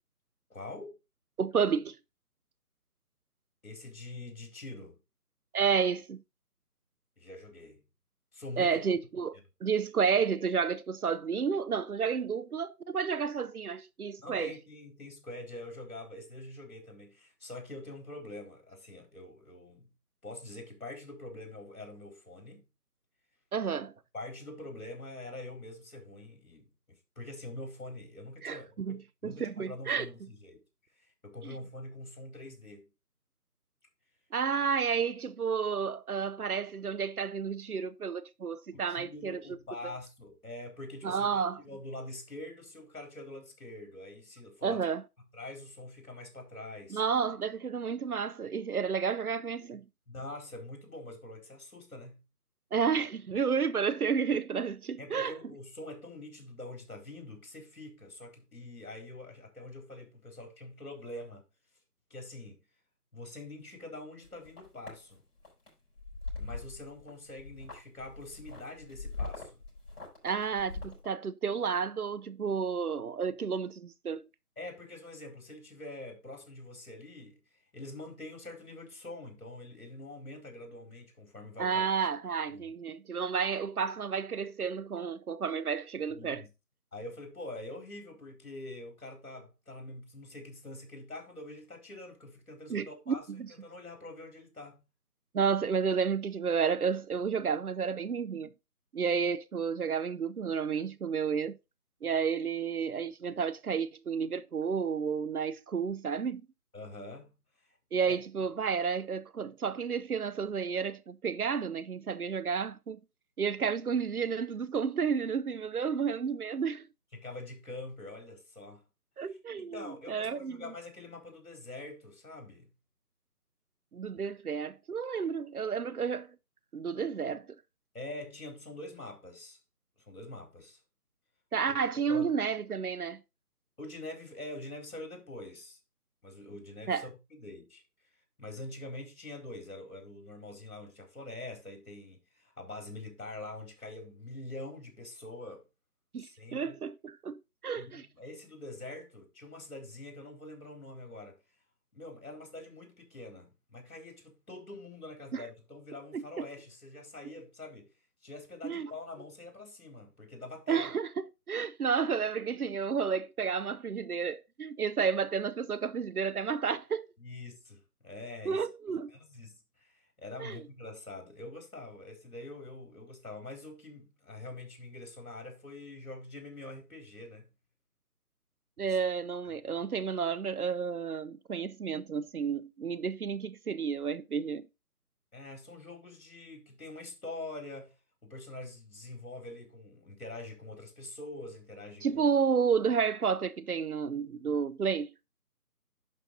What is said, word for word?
Qual? O Public. Esse de, de tiro. É, isso. Já joguei. Sou muito É, de, tipo, bom. de squad, tu joga, tipo, sozinho. Não, tu joga em dupla. Tu pode jogar sozinho, acho. E Não, squad. tem, tem, tem Squad, é, eu jogava. Esse daí eu já joguei também. Só que eu tenho um problema. Assim, ó, eu, eu posso dizer que parte do problema é o- era o meu fone. Aham. Parte do problema era eu mesmo ser ruim. E, porque assim, o meu fone, eu nunca tinha, nunca, tinha- nunca Você é tinha ruim. comprado um fone desse jeito. Eu comprei um fone com som três D. Ah, e aí, tipo, ah, aparece de onde é que tá vindo o tiro, pelo, tipo, se O tá na tiro, esquerda, tu o escuta. passo. É porque, tipo assim, ele tira Nossa. do lado esquerdo se o cara tiver do lado esquerdo. Aí se for lá Aham. pra trás, o som fica mais pra trás. Nossa, deve ter sido muito massa. E era legal jogar com isso. Nossa, é muito bom, mas o problema é que você assusta, né? É, ui, parecia alguém atrás de É ti. porque o, o som é tão nítido da onde tá vindo que você fica. Só que. E aí eu até onde eu falei pro pessoal que tinha um problema. Que assim, você identifica da onde tá vindo o passo. Mas você não consegue identificar a proximidade desse passo. Ah, tipo, se tá do teu lado ou, tipo, a quilômetros distante. É, porque, um exemplo, se ele estiver próximo de você ali, eles mantêm um certo nível de som. Então ele, ele não aumenta gradualmente conforme vai o cara Ah, tá, aproximando. entendi. Tipo, não vai, o passo não vai crescendo com, conforme vai chegando perto. Isso. Aí eu falei, pô, é horrível, porque o cara tá, tá na mesma, não sei que distância que ele tá, quando eu vejo ele tá tirando, porque eu fico tentando escutar o passo e tentando olhar pra ver onde ele tá. Nossa, mas eu lembro que, tipo, eu era, eu, eu jogava, mas eu era bem ruimzinha. E aí, tipo, eu jogava em duplo, normalmente, com o meu ex. E aí ele, a gente inventava de cair, tipo, em Liverpool ou na school, sabe? Aham. E aí, É, tipo, vai, era, só quem descia nessas aí era, tipo, pegado, né? Quem sabia jogar, tipo, e eu ficava escondidinha dentro dos containers, assim, meu Deus, morrendo de medo. ficava de camper, olha só. Então, eu Era gostava de jogar horrível. mais aquele mapa do deserto, sabe? Do deserto, não lembro. Eu lembro que eu já... Do deserto? É, tinha, são dois mapas. São dois mapas. O, Tá, ah, tinha um de neve também, né? o de neve, é, o de neve saiu depois. Mas o, o de neve saiu Tá. no update. Mas antigamente tinha dois. Era, o- era o normalzinho lá onde tinha floresta, aí tem a base militar lá onde caía um milhão de pessoas sempre. E esse do deserto tinha uma cidadezinha que eu não vou lembrar o nome agora. Meu, era uma cidade muito pequena, mas caía, tipo, todo mundo naquela cidade. Então virava um faroeste. Você já saía, sabe? Se tivesse pedaço de pau na mão, você ia pra cima, porque dava tempo. Nossa, eu lembro que tinha um rolê que pegava uma frigideira e saía batendo nas pessoas com a frigideira até matar. Isso, é, isso, mais ou menos isso. Era muito engraçado. Eu gostava, esse daí eu, eu, eu gostava. Mas o que ah, realmente me ingressou na área foi jogos de MMORPG, né? Os- É, não, eu não tenho o menor ah, conhecimento, assim. Me define o que que seria o R P G. É, são jogos de que tem uma história, o personagem se desenvolve ali com, interage com outras pessoas, interage Tipo com. o do Harry Potter que tem no do Play.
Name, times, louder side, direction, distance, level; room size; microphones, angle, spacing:
voice 1, 0.5-1.0 3.6-5.0 7.2-7.8 8.3-8.8 14.2-19.9 20.2-22.6 24.1-30.6 31.0-32.9 38.7-44.8 45.3-47.0 50.1-52.2 55.0-61.4 62.1-62.6 63.1-65.2 66.4-69.6 74.6-77.4 77.7-81.8 82.5-82.6 86.1-86.5 86.9-93.3 93.6-94.8 106.7-107.3 108.0-108.2 117.1-118.8 119.6-122.7 127.9-129.6 130.1-130.8 132.1-132.3 133.8-135.8 136.2-137.8 138.4-145.6 146.2-146.8 147.8-151.4 151.9-157.9 158.2-160.9 167.2-168.7 169.1-177.5 178.8-178.9 179.5-179.6 185.3-187.9 188.2-192.2, left 2 dB, 65° left, 4.2 m, -45 dB
voice 2, 1.4-2.0 5.5-6.2 8.6-14.5 23.5-23.9 28.4-30.1 31.4-31.5 34.3-39.6 41.0-41.6 44.6-45.0 46.9-49.8 52.7-55.3 70.2-74.3 81.6-86.4 92.7-93.5 95.3-98.5 98.9-101.6 102.0-106.4 107.9-113.0 113.4-116.9 119.2-120.6 123.9-126.4 126.7-127.6 131.5-133.2 136.9-137.1 146.1-148.1 155.3-155.4 156.1-156.5 158.6-158.9 160.7-161.1 161.5-167.1 168.5-169.1 170.4-170.6 178.8-184.7 192.0-195.1, right 6 dB, 70° right, 0.7 m, -31 dB
sound 1, 64.2-65.0 65.4-65.7 66.0-67.1 67.4-71.0, left 3 dB, 40° left, 5.8 m, -40 dB
11.0 x 4.4 x 4.0 m
figure-of-eight pair, 165°, 47 cm